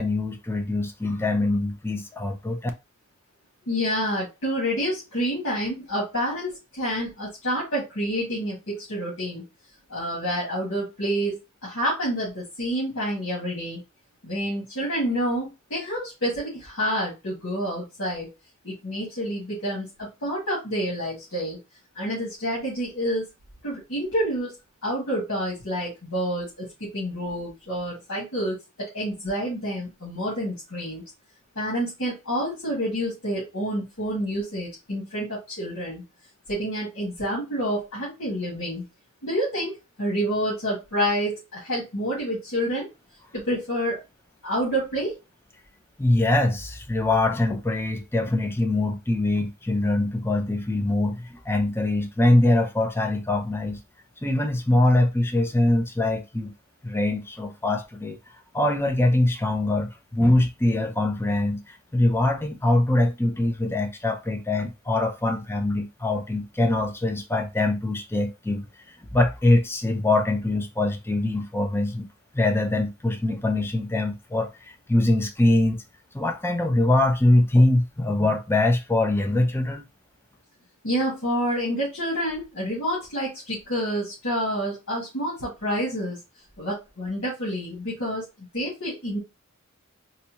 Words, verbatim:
use to reduce screen time and increase outdoor time? Yeah, to reduce screen time, uh, parents can uh, start by creating a fixed routine uh, where outdoor plays happens at the same time every day. When children know they have specific hour to go outside, it naturally becomes a part of their lifestyle. Another strategy is to introduce outdoor toys like balls, uh, skipping ropes, or cycles that excite them more than screens. Parents can also reduce their own phone usage in front of children, setting an example of active living. Do you think rewards or prize help motivate children to prefer outdoor play? Yes, rewards and praise definitely motivate children because they feel more encouraged when their efforts are recognized. So even small appreciations like you ran so fast today or you are getting stronger boost their confidence. Rewarding outdoor activities with extra playtime or a fun family outing can also inspire them to stay active. But it's important to use positive reinforcement rather than pushing punishing them for using screens. So, what kind of rewards do you think uh, work best for younger children? Yeah, for younger children, rewards like stickers, stars, or small surprises work wonderfully because they feel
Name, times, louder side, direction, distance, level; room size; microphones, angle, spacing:
voice 1, 0.0-2.7 46.0-53.8 54.2-56.5 56.8-58.2 58.5-72.1 72.3-75.8 76.1-79.8, left 2 dB, 10° left, 0.5 m, -23 dB
voice 2, 3.7-9.4 9.9-13.8 14.2-18.3 18.6-21.6 22.0-23.3 23.6-24.5 24.8-31.0 31.6-36.0 36.5-38.8 39.2-42.9 43.3-44.0 44.4-45.2 80.8-86.2 86.6-88.2 88.5-89.2, equal, 65° left, 1.8 m, -28 dB
4.0 x 2.3 x 2.9 m
head